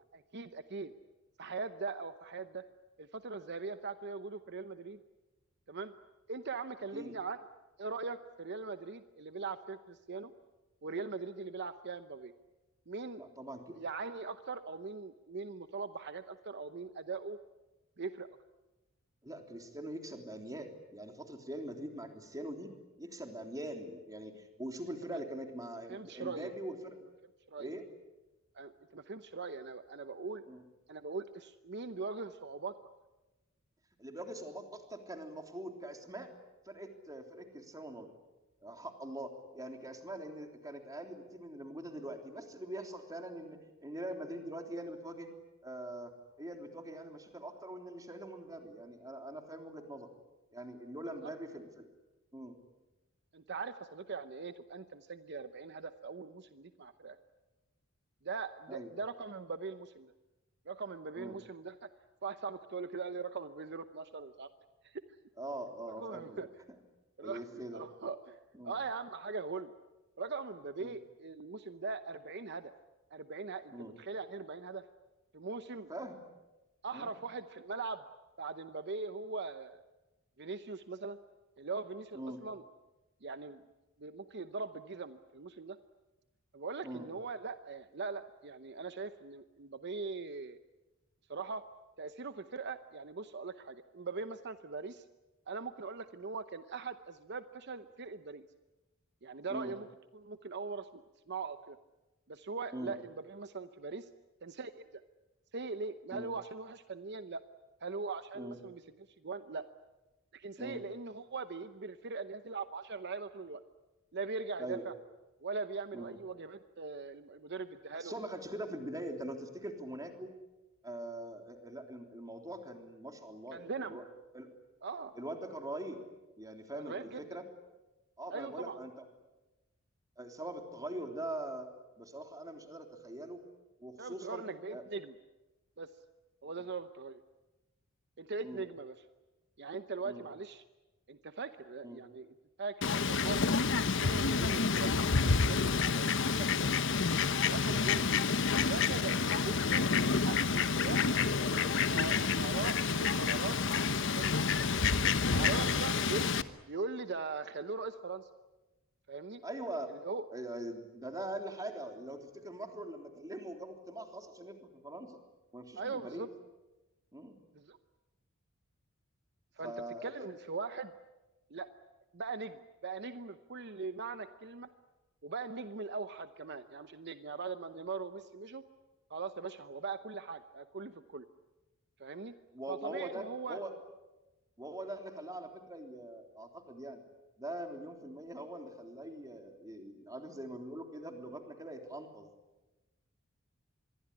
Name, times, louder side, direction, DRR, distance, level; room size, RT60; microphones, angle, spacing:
voice 1, 0.1-0.9 1.4-2.6 3.0-5.0 5.7-5.9 6.3-7.5 7.8-10.3 10.8-12.3 12.9-13.2 13.8-17.4 18.0-18.3 25.1-25.2 25.9-26.5 27.5-27.7 28.5-30.4 30.9-32.7 51.0-51.1 53.3-57.2 58.2-60.1 60.7-61.9 62.2-64.5 64.8-65.0 66.0-66.5 67.2-67.4 67.7-68.4 68.6-69.7 70.2-72.7 73.1-74.8 75.3-75.9 76.8-78.0 78.4-79.8 80.4-81.2 81.6-82.6 83.2-83.6 84.0-85.8 86.5-90.6 91.3-91.7 92.0-95.0 95.5-98.5 99.2-99.9 100.1-101.8 102.3-104.1 104.4-105.0 105.5-107.4 107.8-108.8 109.2-109.7 110.3-113.6 114.1-114.9 115.4-118.1 123.5-124.0 124.8-125.1 126.7-127.4 128.3-128.8 134.0-135.1 135.8-135.9 136.4-137.2 138.2-139.0 139.6-140.6 141.1-143.5 144.0-146.8 147.5-148.0 148.6-149.8 150.2-154.4 155.3-156.3 156.7-158.3 159.1-159.4 159.9-160.2 165.8-166.3 167.5-167.8 169.6-169.7 170.0-170.9 171.5-171.7 172.1-174.7 175.2-178.6 179.1-181.3 182.0-182.3 182.7-183.6, right 4 dB, 55° right, 11 dB, 0.9 m, -41 dB
voice 2, 13.2-13.8 19.2-22.7 23.0-27.0 27.6-27.8 30.5-30.6 34.0-36.3 36.6-38.1 38.6-45.3 45.6-46.1 46.4-50.1 50.5-51.9 52.3-52.5 58.7-58.9 61.2-61.4 65.4-66.8 67.2-67.8 68.5-68.8 70.8-70.9 73.7-73.9 75.9-76.2 76.9-77.1 82.1-82.4 86.8-87.1 99.5-99.7 102.7-102.9 106.1-106.3 108.3-108.6 110.6-110.8 114.6-114.8 115.9-116.2 117.9-120.3 120.8-124.0 124.3-124.5 125.1-126.0 126.4-127.4 128.2-129.0 130.2-131.7 132.0-133.4 133.8-134.4 134.7-134.8 138.4-138.6 140.0-140.3 141.8-142.0 144.4-144.6 147.7-147.9 149.0-149.2 155.3-155.6 159.4-159.9 160.3-165.2 165.5-166.3 167.1-167.4 169.6-170.3 182.5-183.7 184.6-187.0 187.4-192.3, right 1 dB, 15° right, 5 dB, 3.4 m, -43 dB
Fowl, 142.8-156.4, left 5 dB, 60° left, 1.1 m, -29 dB
26.0 x 22.5 x 9.9 m, 1.1 s
head